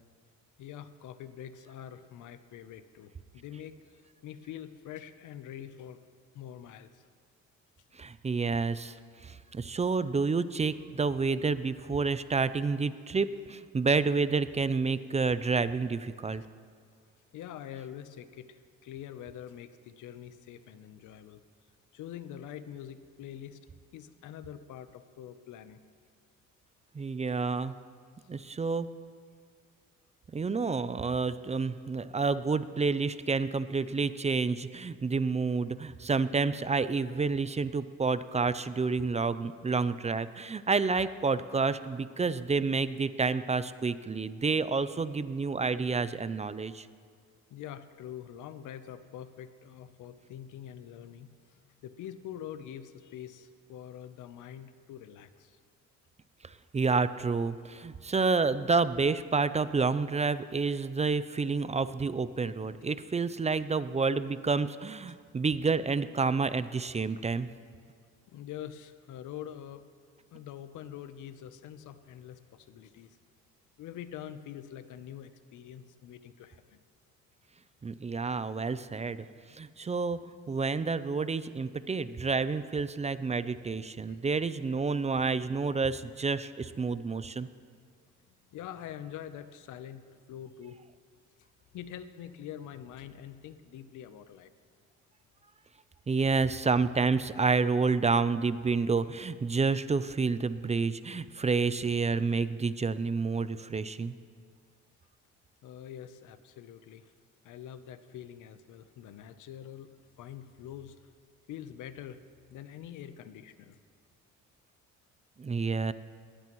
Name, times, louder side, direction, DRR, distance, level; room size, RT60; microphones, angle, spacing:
voice 1, 0.6-3.8 4.2-6.0 6.3-7.1 17.3-21.4 21.9-23.6 23.9-25.8 47.5-55.6 68.3-69.9 70.3-73.2 73.8-76.8 84.1-84.2 88.5-90.0 90.3-90.8 91.7-94.5 105.6-107.1 107.4-109.9 110.2-111.0 111.5-112.2 112.5-113.8, left 10 dB, 85° left, 12 dB, 0.8 m, -45 dB
voice 2, 8.0-9.0 9.2-16.4 26.9-27.7 28.3-28.9 30.3-46.9 56.7-67.5 77.8-79.2 79.5-80.2 80.5-87.5 96.1-104.1 115.4-115.9, right 4 dB, 20° right, 14 dB, 0.5 m, -29 dB
20.0 x 15.0 x 3.1 m, 2.1 s
cardioid pair, 90°, 30 cm